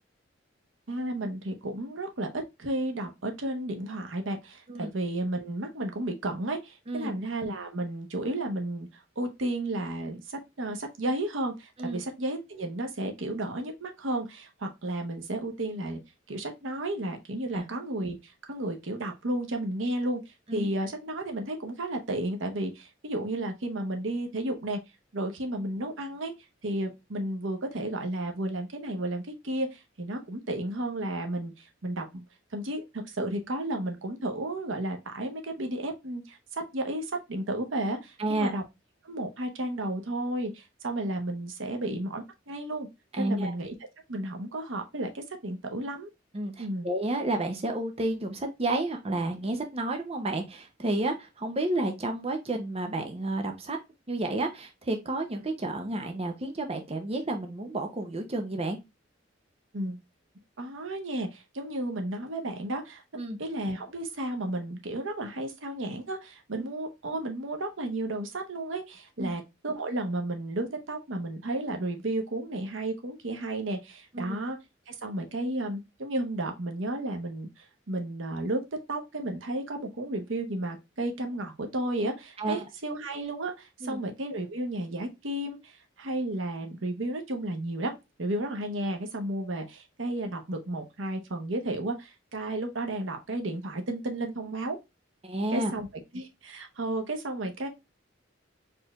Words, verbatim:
A, mình thì cũng rất là ít khi đọc ở trên điện thoại bạn, tại Ừm. vì mình mắt mình cũng bị cận ấy, cái Ừm. thành ra là mình chủ yếu là mình ưu tiên là sách, ơ, sách giấy hơn, tại vì Ừm. sách giấy thì nhìn nó sẽ, kiểu, đỡ nhức mắt hơn. Hoặc là mình sẽ ưu tiên là, kiểu, sách nói là, kiểu như là, À. có người có người, kiểu, đọc luôn cho mình nghe luôn. Ừm. Thì, ờ, sách nói thì mình thấy cũng khá là tiện, tại vì ví dụ như là khi mà mình đi thể dục nè, rồi khi mà mình nấu ăn ấy, thì mình vừa có thể, gọi là, vừa làm cái này vừa làm cái kia, thì nó cũng tiện hơn là mình mình đọc. Thậm chí thật sự thì có lần mình cũng thử, gọi là, tải mấy cái P-D-F, ừm, sách giấy, sách điện tử về á, nhưng mà À. đọc chỉ có một hai trang đầu thôi, xong rồi là mình sẽ bị mỏi mắt ngay luôn, nên là mình À. nghĩ là chắc mình hổng có hợp với lại cái sách điện tử lắm. Ừm, Ừm. vậy á là bạn sẽ ưu tiên dùng sách giấy hoặc là nghe sách nói, đúng hông bạn? Thì á, hông biết là trong quá trình mà bạn, ờ, đọc sách như vậy á, thì có những cái trở ngại nào khiến cho bạn cảm giác là mình muốn bỏ cuộc giữa chừng vậy bạn? Ừm, có nha, giống như mình nói với bạn đó, ơ, Ừm. ý là hổng biết sao mà mình, kiểu, rất là hay xao nhãng á, mình mua ôi, mình mua rất là nhiều đầu sách luôn ấy. Ừm. Là cứ mỗi lần mà mình lướt TikTok mà mình thấy là review cuốn này hay, cuốn kia hay nè, Ừm. đó, cái xong rồi cái, ờm, giống như hôm đợt mình nhớ là mình mình, ờ, lướt TikTok cái mình thấy có một cuốn review gì mà "Cây cam ngọt của tôi" gì á, À. thấy siêu hay luôn á, Ừm. xong rồi cái review Nhà giả kim hay là review nói chung là nhiều lắm, review rất là hay nha. Cái xong mua về cái đọc được một hai phần giới thiệu á, cái lúc đó đang đọc cái điện thoại tinh tinh lên thông báo, cái À. xong rồi cái ừ, cái xong rồi cái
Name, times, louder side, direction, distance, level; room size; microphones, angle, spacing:
voice 1, 0.9-16.0 16.3-24.8 25.1-26.3 26.6-32.2 32.5-38.6 39.0-42.9 43.2-43.7 44.1-46.1 46.6-46.9 59.7-60.0 60.6-63.0 63.4-74.6 74.9-78.6 78.9-87.9 88.2-94.8 95.5-95.9 96.1-97.7, right 1 dB, 85° right, 0.9 m, -33 dB
voice 2, 38.2-38.5 43.1-43.5 46.3-53.8 54.1-58.8 63.1-63.4 66.6-66.7 69.2-69.3 74.1-74.4 82.4-82.6 83.8-84.0 95.2-95.7, right 2 dB, 30° right, 0.6 m, -31 dB
4.4 x 3.2 x 2.3 m
head